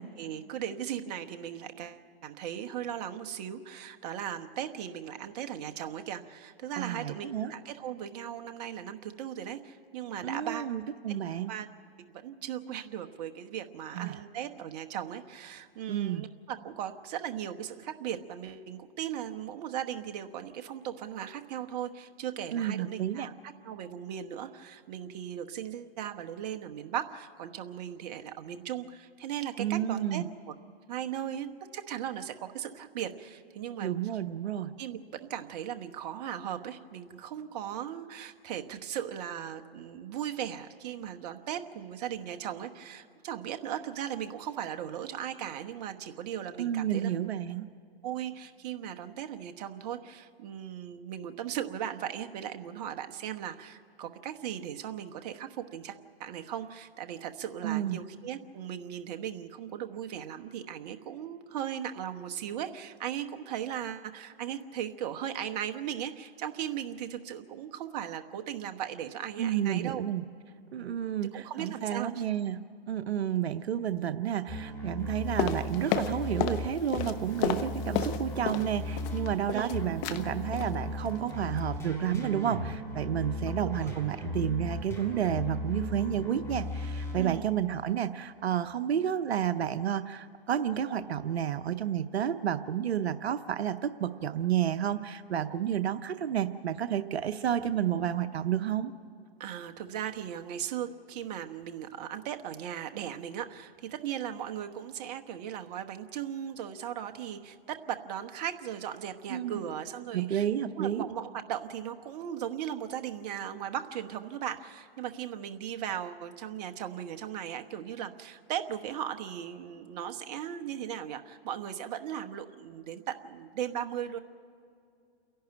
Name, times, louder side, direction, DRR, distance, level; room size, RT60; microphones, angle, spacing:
voice 1, 0.0-10.7 11.5-11.7 12.2-30.5 30.9-33.9 34.8-47.1 48.0-70.0 70.8-71.0 71.3-72.2 79.5-79.7 83.5-84.0 87.2-87.5 99.4-110.4 110.8-124.2, right 10 dB, 40° right, 7 dB, 1.1 m, -38 dB
voice 2, 6.8-7.5 10.2-11.5 13.9-14.2 15.9-16.2 22.5-23.3 29.6-30.3 33.8-34.7 46.6-47.7 57.6-58.0 69.4-70.2 70.7-98.9 109.3-109.5 110.1-111.1, right 10 dB, 80° right, 10 dB, 0.8 m, -31 dB
sound 1, 74.5-79.4 79.7-87.2, left 2 dB, 10° left, 3.0 m, -36 dB
sound 2, 75.4-76.6 76.9-78.7 79.0-79.7 80.0-80.2 80.5-80.7 81.1-81.3 81.6-81.7, left 8 dB, 30° left, 0.9 m, -31 dB
28.5 x 11.5 x 8.9 m, 2.5 s
hypercardioid pair, 135°, 31 cm